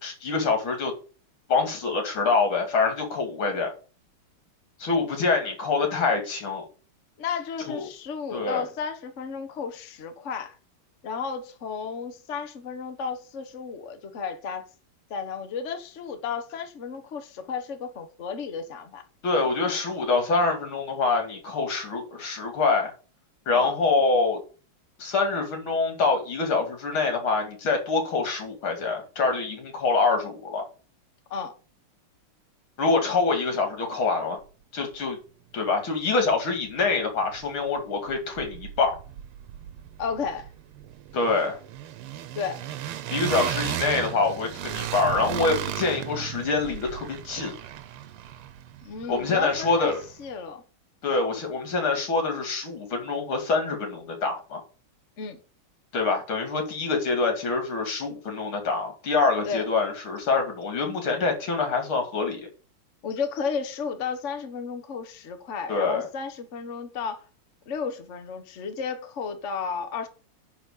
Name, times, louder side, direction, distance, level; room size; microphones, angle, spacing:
voice 1, 0.0-0.9 1.5-3.7 4.8-6.7 7.7-7.9 8.3-8.6 19.2-22.9 23.5-24.4 25.0-30.6 32.8-34.4 34.7-35.2 35.5-39.0 41.1-41.6 43.1-47.5 49.1-50.0 51.0-54.6 55.9-62.5 65.7-66.1, left 4 dB, 65° left, 3.2 m, -25 dB
voice 2, 7.2-10.6 11.0-14.6 15.1-19.0 23.5-23.7 31.3-31.5 40.0-40.5 42.3-42.6 48.8-49.9 50.2-50.6 55.2-55.4 59.4-59.7 63.0-67.3 67.7-70.1, left 6 dB, 40° left, 1.2 m, -33 dB
sound 1, 36.3-36.4 36.7-37.8 38.1-50.3, right 11 dB, 80° right, 1.6 m, -36 dB
10.0 x 4.2 x 6.4 m
omnidirectional pair, 2.4 m